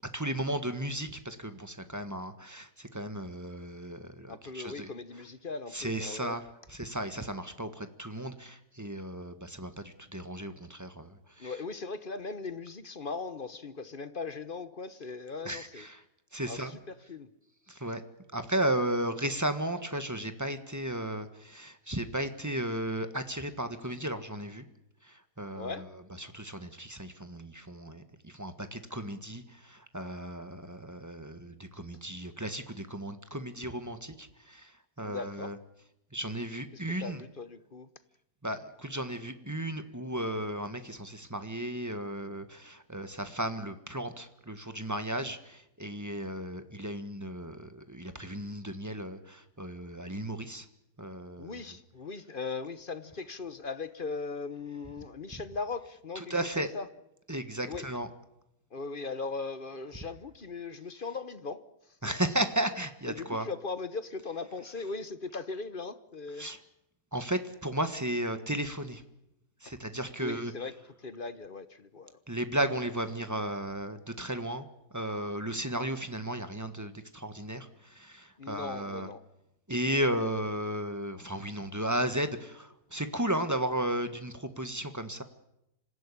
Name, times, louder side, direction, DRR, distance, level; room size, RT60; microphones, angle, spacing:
voice 1, 0.1-4.9 5.7-6.4 6.7-11.5 15.4-16.0 16.3-16.8 17.7-18.0 18.3-24.6 25.0-25.7 26.2-34.7 35.0-35.6 36.1-37.2 38.4-50.6 51.0-51.5 56.1-56.7 57.3-58.1 62.0-63.5 66.4-66.6 67.1-69.0 69.6-70.5 72.3-74.6 74.9-79.1 79.7-85.2, right 1 dB, 10° right, 9 dB, 1.5 m, -34 dB
voice 2, 4.3-6.4 11.4-15.9 16.5-17.3 25.5-25.9 35.0-35.5 36.7-37.9 51.4-56.9 57.7-57.9 58.7-61.6 63.1-66.5 69.6-69.8 70.2-70.7 71.0-72.1 78.4-79.2, left 4 dB, 35° left, 13 dB, 1.1 m, -39 dB
26.0 x 16.0 x 10.0 m, 0.85 s
omnidirectional pair, 1.7 m